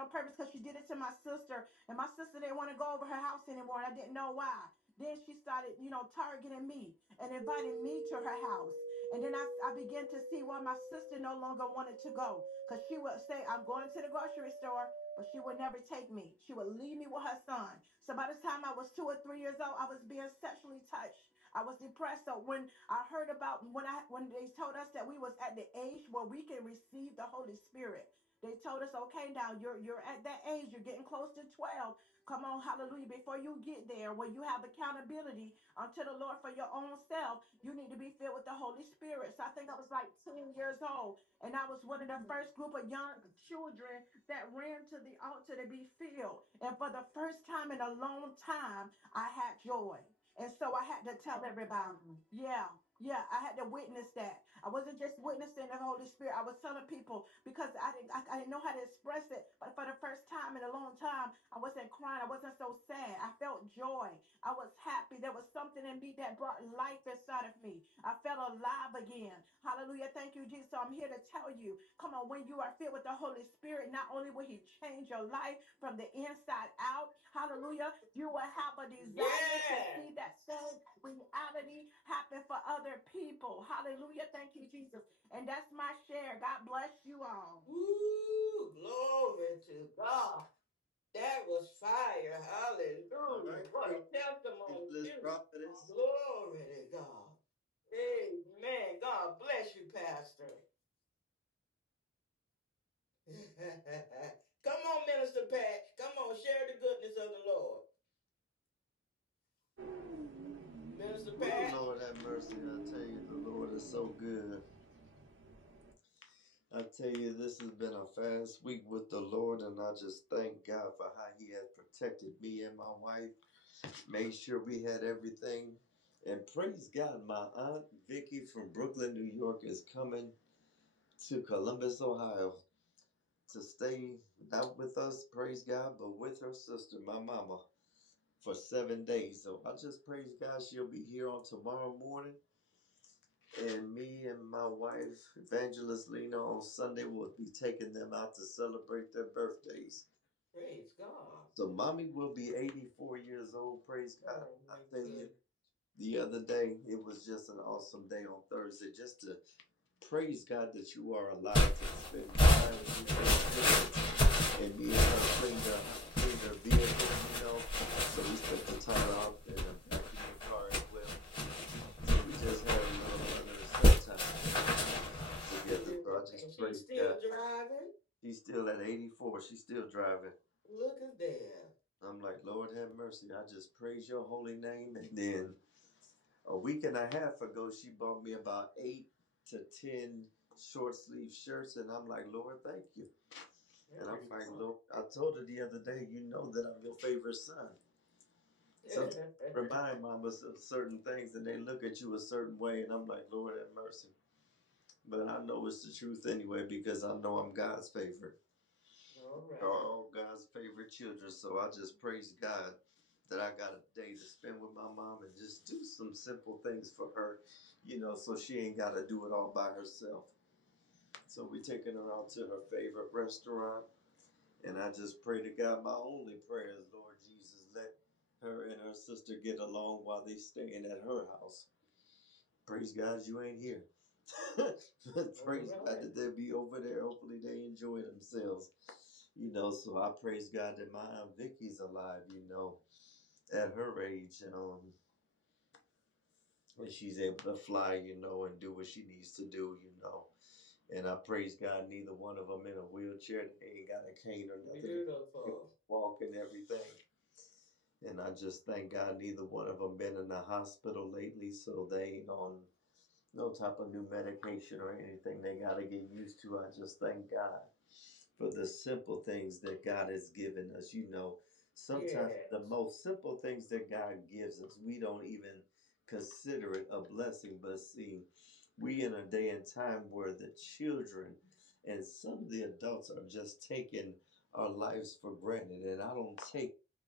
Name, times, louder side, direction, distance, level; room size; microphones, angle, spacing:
voice 1, 0.0-4.7 5.0-6.9 7.2-12.4 12.7-14.9 15.2-28.0 28.4-31.9 32.3-41.1 41.4-44.0 44.3-50.1 50.4-77.9 78.2-80.8 81.0-84.9 85.3-87.7, left 1 dB, 5° left, 0.3 m, -44 dB
sound 1, 7.4-15.7, right 3 dB, 45° right, 0.6 m, -45 dB
voice 2, 79.1-80.0 87.7-90.4 91.1-95.3 95.9-97.3 97.9-100.6 103.3-104.3 104.6-107.8 110.9-111.8 150.5-151.5 154.2-155.3 162.6-164.1 175.7-177.9 180.6-181.7 193.9-194.6 198.8-199.6 209.1-209.8 235.4-236.0 254.6-255.6 271.9-272.5, left 2 dB, 55° left, 0.9 m, -40 dB
voice 3, 93.3-94.0 94.9-95.9 111.4-114.6 116.7-121.7 121.9-125.8 126.2-130.3 131.2-132.6 133.5-137.6 138.4-142.4 143.5-150.0 151.6-155.3 156.0-159.6 160.0-164.0 164.5-174.8 175.1-177.1 178.2-180.3 182.0-185.5 186.4-189.0 189.5-190.3 190.6-193.5 194.0-197.8 198.9-199.1 199.5-204.1 205.0-208.3 208.9-209.2 209.6-212.8 213.3-220.2 221.3-223.9 224.6-227.9 228.4-231.6 232.1-232.4 232.7-233.8 234.3-243.2 243.5-244.9 246.8-255.0 255.9-257.0 257.4-257.5 258.0-262.7 263.3-271.3 271.8-275.6 276.1-281.3 281.8-284.1 284.5-286.7, left 3 dB, 90° left, 0.6 m, -42 dB
sound 2, 109.8-115.9, right 3 dB, 85° right, 0.7 m, -49 dB
sound 3, 161.5-175.9, left 1 dB, 30° left, 0.7 m, -31 dB
3.0 x 2.3 x 2.4 m
head